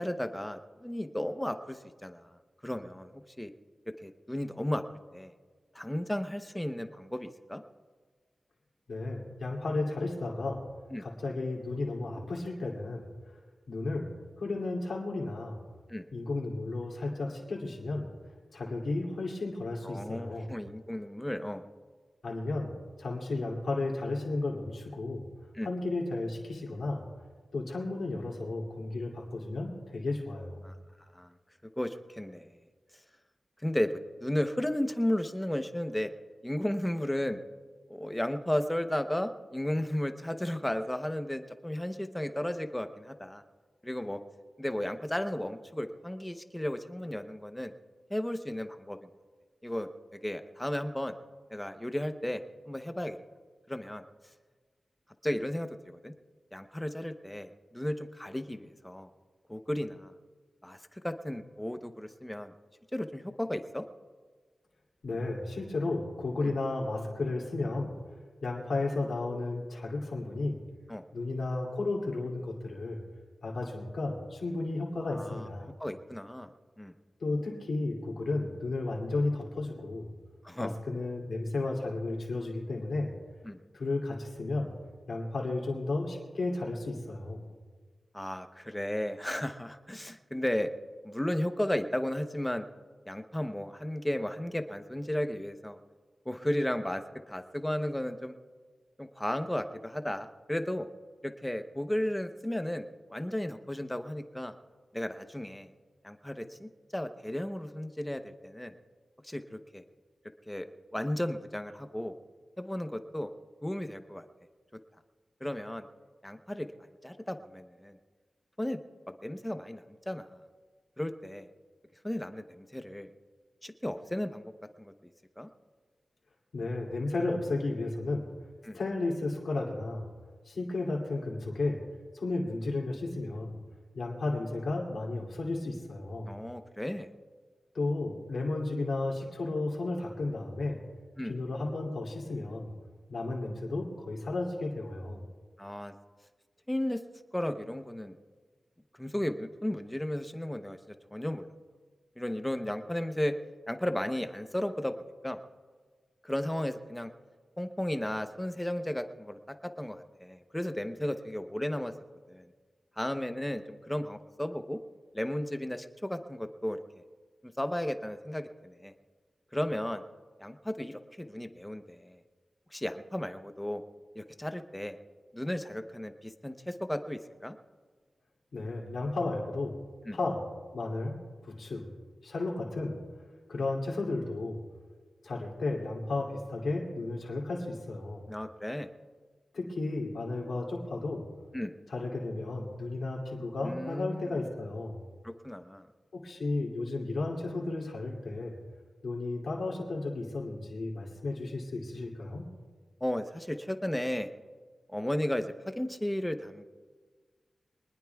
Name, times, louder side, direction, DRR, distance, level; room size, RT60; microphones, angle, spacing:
voice 1, 0.0-3.5 4.0-4.8 5.1-5.3 5.7-7.6 10.9-11.0 15.9-16.0 19.8-21.6 25.5-25.7 30.6-30.7 31.1-31.3 31.8-32.5 33.6-33.9 34.2-36.1 36.4-37.4 37.9-43.4 43.8-44.2 44.6-47.7 48.1-49.1 49.6-49.9 50.2-51.1 51.5-53.2 53.7-54.0 55.2-56.1 56.5-59.1 59.5-60.1 60.6-62.5 62.9-63.8 66.4-66.5 70.9-71.0 75.1-75.4 75.8-76.5 76.8-76.9 80.4-80.8 83.4-83.6 88.1-90.7 91.0-92.7 93.1-95.8 96.3-98.4 99.0-100.9 101.2-104.5 104.9-105.7 106.0-108.7 109.2-109.8 110.5-110.7 110.9-112.1 112.6-113.3 113.6-114.2 115.4-115.9 116.2-116.7 117.0-118.0 118.6-118.8 119.2-119.8 120.1-120.3 121.0-121.5 122.0-123.1 123.6-124.5 124.8-124.9 125.4-125.5 128.6-128.8 136.3-137.1 141.2-141.3 145.6-145.9 146.7-147.0 147.3-148.2 149.0-150.8 151.1-151.5 152.2-153.3 153.7-155.0 155.2-155.4 156.2-157.1 157.6-161.9 162.3-162.5 163.0-164.8 165.1-166.8 167.6-168.9 169.5-170.0 170.4-172.2 172.7-173.8 174.2-175.0 175.3-177.6 180.1-180.2 188.3-188.9 191.5-191.7 193.6-194.3 195.2-195.9 203.0-204.3 204.9-206.7, left 1 dB, 10° left, 7 dB, 0.8 m, -34 dB
voice 2, 8.9-10.6 11.0-13.1 13.7-14.1 14.4-15.6 16.1-18.1 18.5-20.5 22.2-22.7 23.0-25.3 25.6-27.0 27.5-30.7 65.0-67.9 68.4-70.6 71.1-73.0 73.4-75.7 77.2-80.1 80.6-83.1 83.7-84.7 85.1-87.4 126.5-128.2 128.7-130.1 130.5-131.8 132.1-133.5 133.9-136.3 137.7-140.8 141.3-142.7 143.1-145.2 178.5-179.8 180.1-180.4 180.7-181.1 181.4-181.9 182.2-183.0 183.5-184.6 185.2-188.2 189.5-191.2 191.9-195.0 196.1-198.6 199.0-202.4, left 2 dB, 90° left, -2 dB, 2.6 m, -33 dB
24.0 x 20.0 x 2.3 m, 1.5 s
wide cardioid pair, 120°, 0 cm